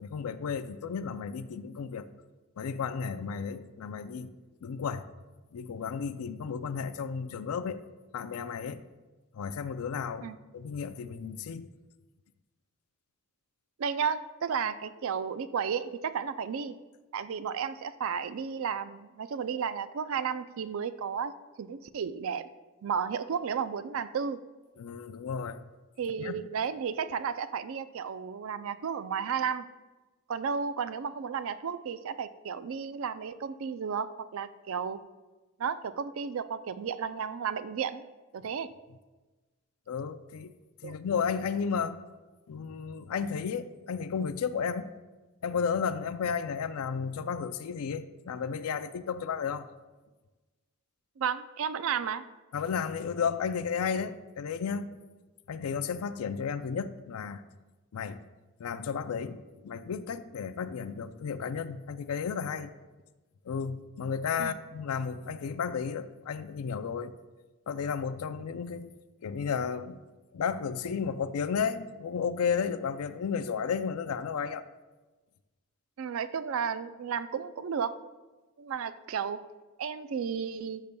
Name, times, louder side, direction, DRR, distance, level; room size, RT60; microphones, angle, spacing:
voice 1, 0.0-2.1 2.6-4.3 4.6-5.1 5.5-7.8 8.1-8.8 9.3-11.7 24.8-25.6 26.2-26.4 39.9-40.5 40.8-42.0 42.5-44.9 45.4-49.7 52.5-54.9 55.5-57.4 57.9-58.2 58.6-62.7 63.4-67.2 67.7-68.9 69.2-70.0 70.3-74.6, left 6 dB, 85° left, 13 dB, 0.4 m, -33 dB
voice 2, 13.8-16.8 17.1-22.4 22.8-24.4 26.0-29.7 30.3-35.0 35.6-38.0 38.3-38.7 40.8-40.9 51.2-52.2 64.4-64.6 76.0-77.9 78.6-79.4 79.8-80.8, right 6 dB, 75° right, 14 dB, 0.4 m, -33 dB
12.0 x 6.6 x 2.2 m, 1.2 s
head